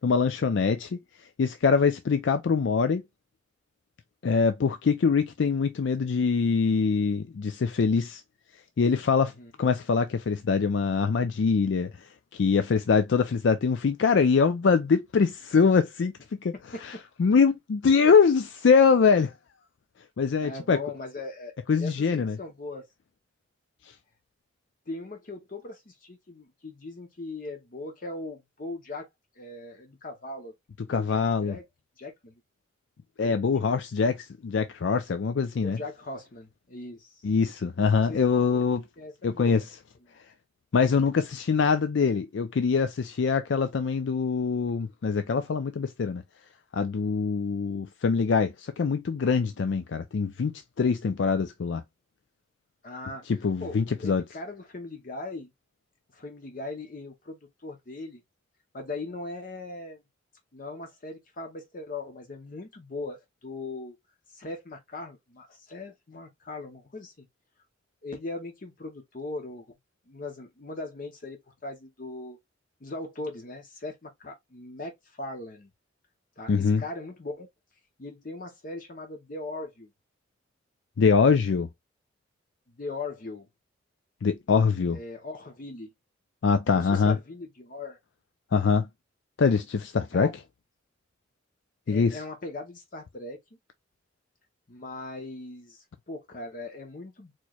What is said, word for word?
numa lanchonete, e esse cara vai explicar pro Morty é, por que, que o Rick tem muito medo de, de ser feliz. E ele fala, começa a falar que a felicidade é uma armadilha, que a felicidade, toda a felicidade tem um fim. Cara, e é uma depressão assim que tu fica... Meu Deus do céu, velho! Mas é, é tipo, bom, é, mas é, é coisa de gênio, né? São boas. Tem uma que eu tô pra assistir que, que dizem que é boa, que é o BoJack é, do cavalo. Do cavalo. Jack, Jackman. É, Bull Horse Jack, Jack Horse, alguma coisa assim, né? Jack Horseman, isso. Isso, aham, uh-huh. eu, eu conheço. Mas eu nunca assisti nada dele. Eu queria assistir aquela também do... Mas aquela fala muita besteira, né? A do Family Guy. Só que é muito grande também, cara. Tem vinte e três temporadas aquilo lá. Ah, tipo, pô, vinte episódios. O cara do Family Guy, o Family Guy, ele é o produtor dele, mas daí não é... Não é uma série que fala besterol, mas é muito boa, do Seth MacFarlane, Seth MacFarlane, uma coisa assim. Ele é meio que o produtor, ou uma das, uma das mentes ali por trás do, dos autores, né? Seth MacFarlane. Tá? Uhum. Esse cara é muito bom. E ele tem uma série chamada The Orville. The Orville? The Orville. The Orville? É, Orville. Ah, tá. Aham. Uh-huh. de Or. Aham. Uh-huh. Tá de tipo Star Trek? É, é, é uma pegada de Star Trek, mas, pô, cara, é muito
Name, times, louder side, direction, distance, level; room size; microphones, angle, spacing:
voice 1, 0.0-1.0 1.4-3.0 4.2-8.2 8.8-9.3 9.6-11.9 12.3-16.1 16.4-16.5 16.8-19.3 20.2-20.8 21.7-22.4 30.9-31.6 33.2-35.8 37.2-38.8 39.2-39.6 40.7-46.2 46.7-51.8 53.3-54.2 76.5-76.8 81.0-81.7 84.2-85.0 86.4-87.2 88.5-88.9 89.4-90.3 91.9-92.2, left 5 dB, 70° left, 0.4 m, -23 dB
voice 2, 20.4-21.5 21.8-22.9 24.9-29.1 29.4-30.5 30.9-31.1 31.4-31.6 32.0-32.3 33.2-33.8 35.6-37.3 38.0-38.2 38.5-38.6 39.0-39.6 52.8-53.3 53.6-55.5 56.1-58.2 58.7-60.0 60.5-64.0 64.3-67.3 68.0-69.7 70.1-72.4 72.8-75.7 76.4-77.5 78.0-79.9 82.8-83.5 84.9-85.9 86.7-88.0 90.1-90.3 91.9-93.4 94.7-97.3, left 2 dB, 45° left, 0.7 m, -39 dB
4.4 x 3.0 x 2.3 m
head